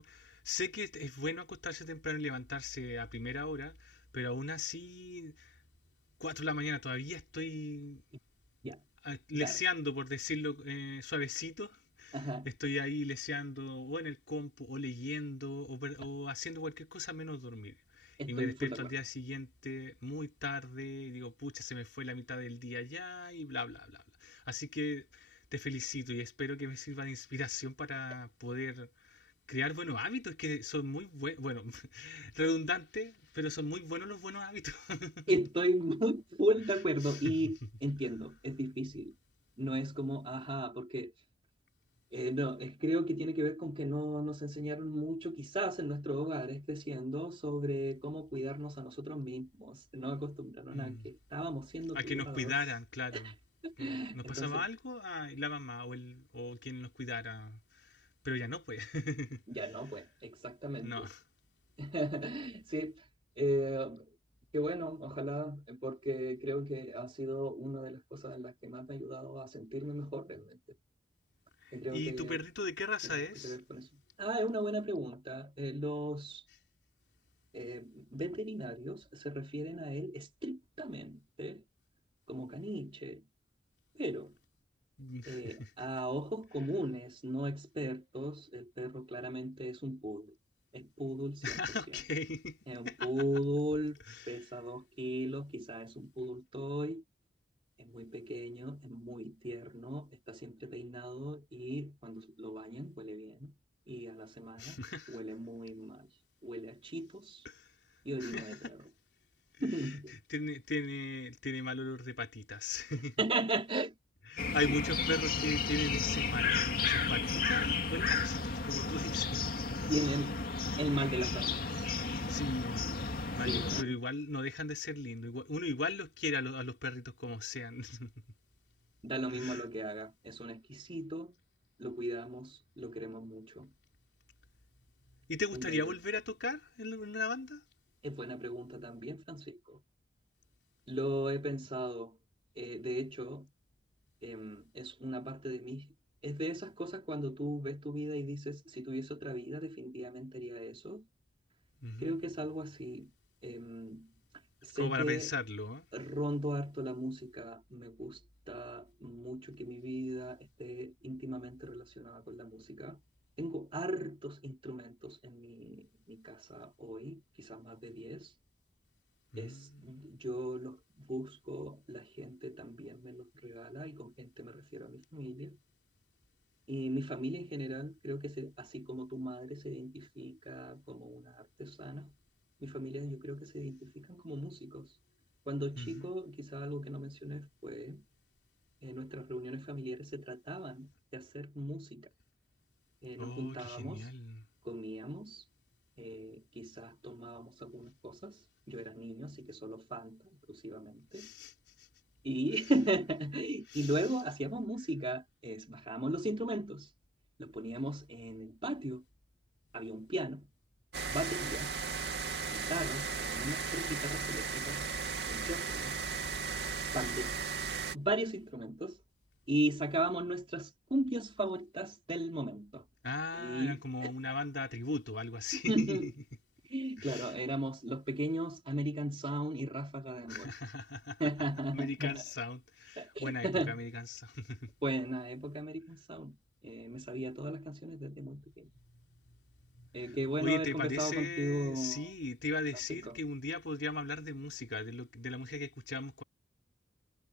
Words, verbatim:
Sé que es bueno acostarse temprano y levantarse a primera hora, pero aún así, cuatro de la mañana todavía estoy ya, leseando, por decirlo eh, suavecito. Ajá. Estoy ahí leseando o en el compu, o leyendo, o, o haciendo cualquier cosa menos dormir. Estoy y me despierto al día siguiente muy tarde y digo, pucha, se me fue la mitad del día ya y bla, bla, bla, bla. Así que te felicito y espero que me sirva de inspiración para poder crear buenos hábitos que son muy buenos, bueno, redundante, pero son muy buenos los buenos hábitos. Estoy muy, muy de acuerdo y entiendo, es difícil. No es como, ajá, porque eh, no, es, creo que tiene que ver con que no nos enseñaron mucho, quizás en nuestros hogares creciendo, sobre cómo cuidarnos a nosotros mismos. No acostumbraron mm. a que estábamos siendo a cuidados. Que nos cuidaran, claro. Nos pasaba Entonces, algo, ah, la mamá o, el, o quien nos cuidara. Pero ya no, pues. Ya no, pues, exactamente. No. Sí, eh, qué bueno, ojalá, porque creo que ha sido una de las cosas en las que más me ha ayudado a sentirme mejor realmente. Creo ¿Y que, tu perrito de qué raza es? Ah, es una buena pregunta. Eh, los eh, veterinarios se refieren a él estrictamente como caniche, pero... Eh, a ojos comunes, no expertos, el perro claramente es un poodle. Es poodle cien por ciento. Okay. Es un poodle, pesa dos kilos, quizás es un poodle toy. Es muy pequeño, es muy tierno, está siempre peinado y cuando lo bañan huele bien. Y a la semana huele muy mal. Huele a chitos y orina de perro. Tiene, tiene, tiene mal olor de patitas. Hay muchos perros que tienen ese mal, esas patitas, como tú dices. Tienen el mal de las patitas. Sí, vale, sí, pero igual no dejan de ser lindos. Uno igual los quiere a los, a los perritos como sean. Da lo mismo lo que haga. Es un exquisito, lo cuidamos, lo queremos mucho. ¿Y te gustaría volver a tocar en una banda? Es buena pregunta también, Francisco. Lo he pensado. Eh, de hecho... Um, es una parte de mí, es de esas cosas cuando tú ves tu vida y dices, si tuviese otra vida definitivamente haría eso. Uh-huh. Creo que es algo así. Um, Como para pensarlo, ¿eh? Rondo harto la música, me gusta mucho que mi vida esté íntimamente relacionada con la música. Tengo hartos instrumentos en mi, mi casa hoy, quizás más de diez. Es, yo los busco, la gente también me los regala, y con gente me refiero a mi familia. Y mi familia en general, creo que se, así como tu madre se identifica como una artesana, mi familia yo creo que se identifican como músicos. Cuando chico, quizá algo que no mencioné fue, en nuestras reuniones familiares se trataban de hacer música. Eh, nos oh, juntábamos, comíamos, eh, quizás tomábamos algunas cosas. Yo era niño, así que solo Fanta, exclusivamente. Y, y luego hacíamos música, es, bajábamos los instrumentos, los poníamos en el patio, había un piano, batería, guitarras, unas tres guitarras eléctricas, banderas, varios instrumentos, y sacábamos nuestras cumbias favoritas del momento. Ah, y... era como una banda tributo, algo así. Claro, éramos los pequeños American Sound y Ráfaga de Amor. American Sound. Buena época American Sound. Buena época American Sound. Eh, me sabía todas las canciones desde muy pequeño. Eh, qué bueno. Oye, ¿te parece? Contigo, sí, te iba a decir Francisco, que un día podríamos hablar de música, de, lo, de la música que escuchábamos cuando...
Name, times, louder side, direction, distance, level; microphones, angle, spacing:
voice 1, 0.0-5.5 6.2-8.0 9.0-12.2 12.6-35.3 37.1-37.3 50.7-51.1 51.9-53.3 53.8-57.9 58.2-59.4 60.8-61.2 71.6-73.6 85.0-85.7 91.4-92.6 92.8-93.2 94.3-94.4 104.6-105.2 107.4-107.7 108.2-108.7 109.6-113.2 114.3-119.4 122.3-123.0 123.3-128.1 129.3-129.6 135.3-137.6 151.8-152.2 154.7-155.9 169.3-170.0 185.8-186.1 193.2-194.4 201.1-201.5 203.7-203.9 223.0-226.1 227.0-227.3 230.3-231.2 231.7-234.7 239.8-246.2, left 3 dB, 85° left, 3.5 m, -38 dB
voice 2, 12.1-12.5 18.2-18.9 35.3-39.1 39.6-41.1 42.1-52.6 53.1-53.3 53.6-54.7 59.5-61.1 61.8-63.1 63.4-64.1 64.5-70.6 71.7-72.4 73.0-76.4 77.5-81.6 82.3-83.2 83.9-84.3 85.3-90.3 90.7-91.6 92.7-94.0 94.3-97.0 97.8-103.6 103.9-104.8 105.1-106.1 106.4-107.5 108.0-108.8 109.6-110.1 113.2-113.9 114.7-114.8 119.9-120.4 120.8-121.9 122.2-122.5 123.4-124.0 129.0-131.4 131.8-133.7 135.5-135.9 138.0-139.8 140.9-142.2 142.6-143.5 144.2-145.9 146.2-151.0 152.0-153.1 153.4-154.1 154.6-155.3 155.9-158.2 158.5-163.0 163.4-168.3 169.4-175.6 176.7-182.1 182.6-184.9 185.5-188.0 188.8-192.1 193.0-194.1 194.6-195.4 196.0-201.3 202.2-206.9 207.4-209.0 209.7-210.5 211.1-211.8 212.5-214.9 215.3-216.0 216.9-217.3 217.9-219.0 219.5-222.9 223.3-224.1 225.5-226.1 226.6-230.5 231.2-232.2 233.0-233.8 234.8-236.4 236.6-238.7 239.9-242.1 242.9-243.2, right 1 dB, 30° right, 4.4 m, -37 dB
sound 1, 114.4-123.8, left 5 dB, 55° left, 2.5 m, -33 dB
sound 2, 210.9-218.0, right 5 dB, 70° right, 2.6 m, -36 dB
head